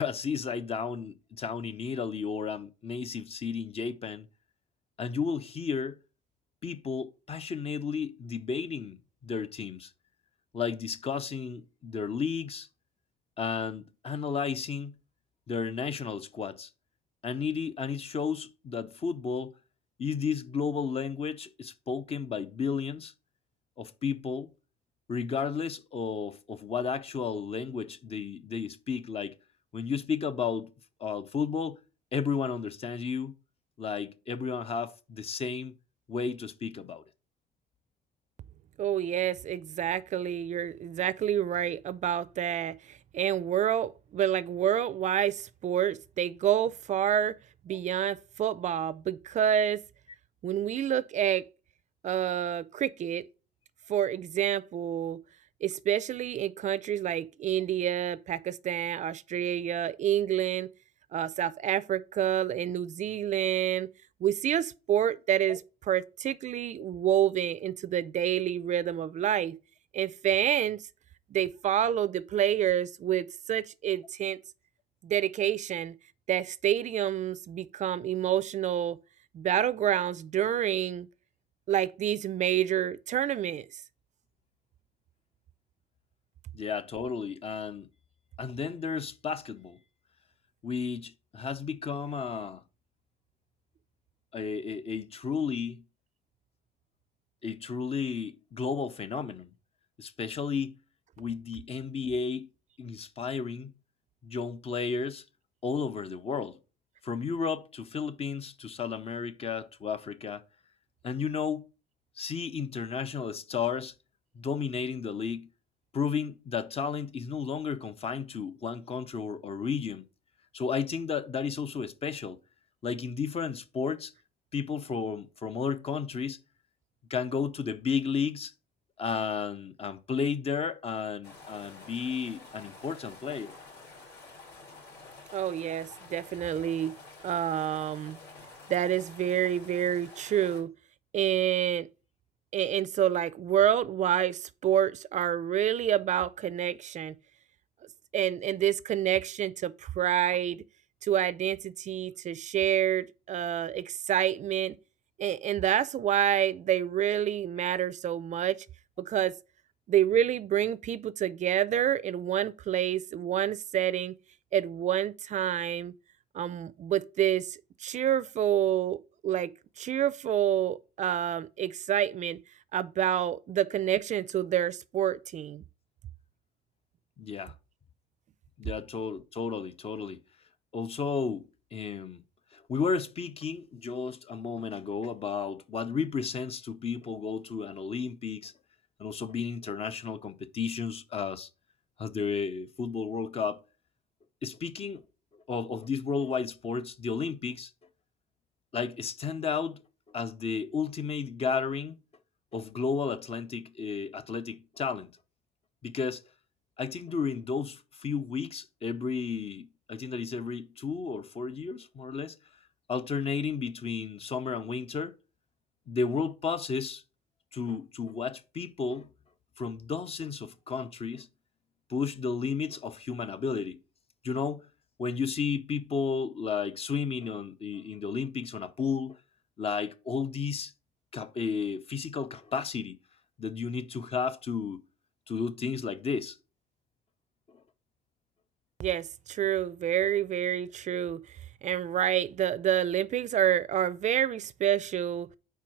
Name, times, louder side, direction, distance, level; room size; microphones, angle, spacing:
voice 1, 0.0-4.3 5.0-6.0 6.6-9.0 9.2-9.9 10.5-12.7 13.4-15.0 15.5-16.7 17.2-19.5 20.0-23.1 23.8-24.5 25.1-29.4 29.7-30.7 31.0-31.8 32.1-33.4 33.8-35.8 36.1-37.0 65.5-65.6 86.5-87.9 88.4-89.8 90.6-92.6 94.3-95.8 97.4-99.5 100.0-100.8 101.2-102.5 102.8-103.7 104.2-105.2 105.6-106.6 107.0-110.4 111.0-111.7 112.2-113.9 114.3-115.5 115.9-120.0 120.5-122.4 122.8-124.1 124.5-126.4 127.1-128.5 129.0-133.5 177.2-177.5 178.6-180.2 180.7-182.2 182.5-188.5 189.0-191.5 192.0-193.6 194.4-195.0 195.5-197.7 198.7-199.8 200.1-202.0 202.5-205.1 205.8-206.2 206.8-212.4 212.9-215.1 215.9-217.0 217.5-219.1 219.6-221.3 221.9-223.8 224.2-224.7 225.0-229.2 229.6-230.7 231.1-233.0 233.4-234.8 235.3-236.4, left 6 dB, 35° left, 0.7 m, -33 dB
voice 2, 38.8-47.4 47.7-49.8 50.4-51.5 52.0-53.2 53.9-55.2 55.6-60.7 61.1-63.9 64.2-65.6 65.9-69.6 69.9-70.8 71.3-74.4 75.0-75.9 76.3-79.0 79.3-81.1 81.7-83.6 135.3-137.0 137.2-138.2 138.7-140.7 141.1-141.9 142.5-147.2 148.1-150.6 151.0-154.8 155.2-158.6 159.0-159.3 159.9-164.1 164.5-165.9 166.3-172.4 172.7-175.6 238.8-241.2 241.6-245.3, right 10 dB, 45° right, 0.4 m, -28 dB
sound 1, 131.2-140.6, left 3 dB, 80° left, 3.6 m, -50 dB
4.7 x 4.6 x 5.7 m
cardioid pair, 110°, 17 cm